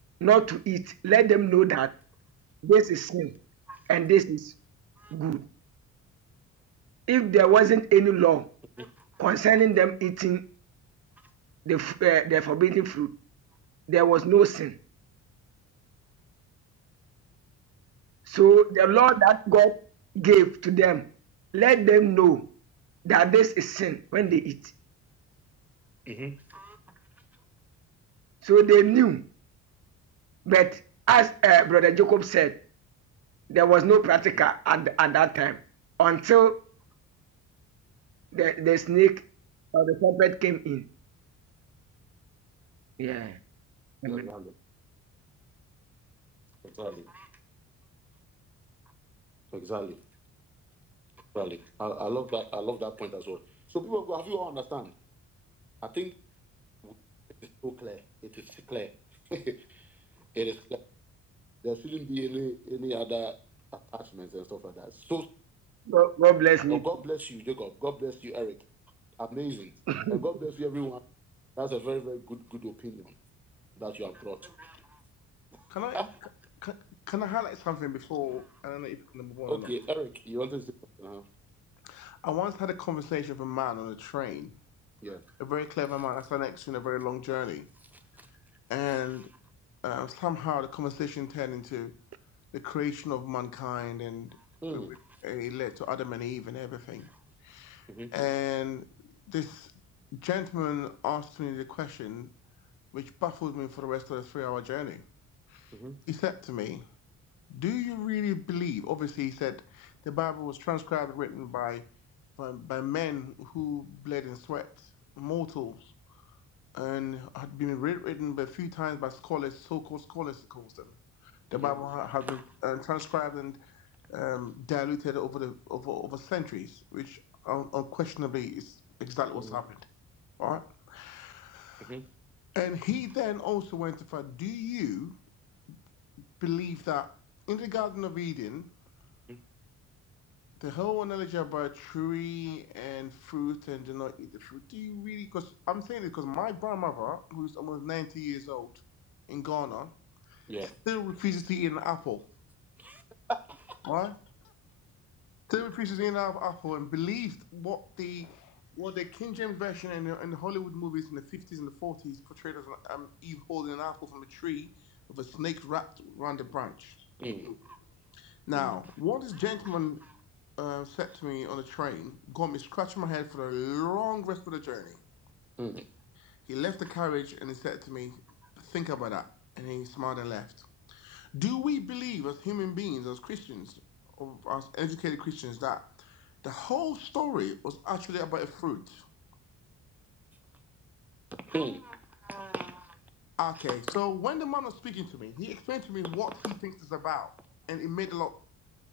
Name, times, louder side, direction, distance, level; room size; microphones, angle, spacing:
voice 1, 0.2-1.9 2.6-3.3 3.9-4.5 5.1-5.4 7.1-8.5 9.2-10.4 11.7-13.1 13.9-14.7 18.3-19.7 20.2-21.0 21.5-22.4 23.0-24.6 28.4-29.2 30.5-30.8 31.1-32.5 33.5-35.6 36.0-36.5 38.3-39.2 39.7-40.8 43.0-43.3 44.0-44.3 65.9-66.8 69.9-70.2, right 10 dB, 55° right, 0.6 m, -21 dB
voice 2, 26.1-26.8 34.3-34.4 44.1-44.5 46.6-47.3 49.5-50.0 51.3-53.4 53.7-54.9 55.8-56.1 56.8-56.9 57.6-58.9 59.3-59.9 60.3-60.6 61.6-63.4 63.9-65.3 66.7-68.6 69.2-69.7 70.1-71.0 71.6-73.1 73.8-75.0 75.5-75.6 75.9-76.1 79.5-80.7 81.0-81.3 85.0-85.2 88.2-88.3 88.9-89.0 94.6-94.9 97.9-98.1 105.7-106.0 121.6-121.7 122.3-122.4 129.3-129.6 131.8-132.1 139.3-139.4 150.5-150.7 152.8-153.0 153.3-153.6 167.2-167.8 175.6-175.8 191.5-191.8 192.3-192.8 196.4-196.5, right 2 dB, 5° right, 0.7 m, -36 dB
voice 3, 77.1-79.7 81.8-84.5 85.4-87.7 88.7-89.3 89.8-91.9 92.5-94.3 94.7-95.0 95.2-97.1 97.4-98.8 99.3-99.7 100.2-102.3 102.9-105.0 105.5-105.7 106.1-106.9 107.5-111.8 112.4-114.9 115.2-115.9 116.7-120.9 121.5-123.6 124.1-129.8 130.4-131.9 132.5-135.1 135.7-135.8 136.4-137.1 137.5-138.7 140.6-148.7 149.3-149.9 150.6-152.2 153.9-154.1 155.5-164.7 165.1-166.9 167.4-167.5 168.2-170.0 170.6-175.0 176.5-178.2 178.6-179.3 179.6-180.5 180.9-183.8 184.2-186.2 186.4-189.0 193.4-197.3 197.7-198.3, left 12 dB, 85° left, 0.8 m, -34 dB
6.4 x 4.9 x 5.7 m
cardioid pair, 90°, 30 cm